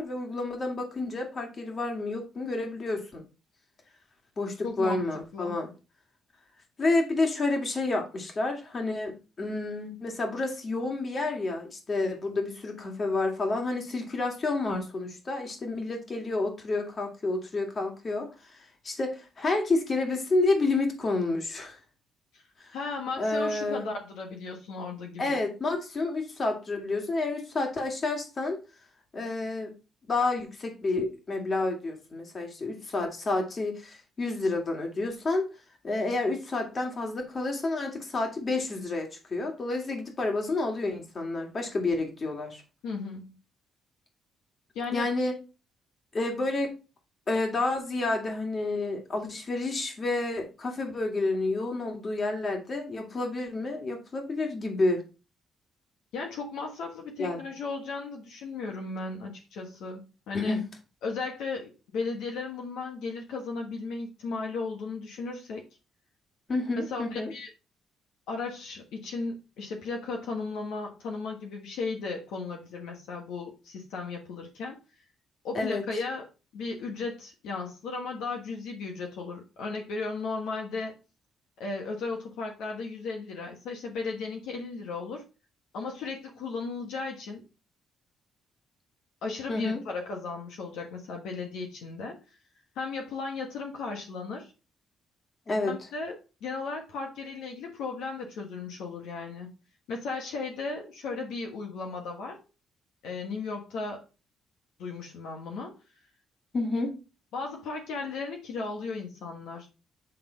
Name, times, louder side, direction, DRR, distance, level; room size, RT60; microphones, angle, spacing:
voice 1, 0.0-3.2 4.4-5.7 6.8-21.8 22.6-22.8 23.2-23.9 25.2-28.6 29.1-29.7 30.1-35.5 35.8-42.6 44.9-45.3 46.1-46.7 47.3-55.0 57.2-57.4 60.3-60.7 66.5-67.3 75.5-75.8 89.5-89.8 95.5-95.7 106.5-107.0, left 2 dB, 40° left, 3 dB, 2.1 m, -29 dB
voice 2, 4.6-5.0 5.3-5.6 22.3-22.4 22.7-25.4 42.8-43.3 44.7-45.1 56.1-60.6 61.0-65.6 66.8-67.5 68.3-74.8 75.4-80.9 81.6-85.2 85.7-87.4 89.2-92.2 92.7-94.5 95.6-99.5 99.9-102.4 103.0-104.0 104.8-105.7 107.3-109.7, left 4 dB, 85° left, 2 dB, 1.3 m, -35 dB
8.5 x 3.7 x 4.0 m, 0.32 s
cardioid pair, 90°, 0 cm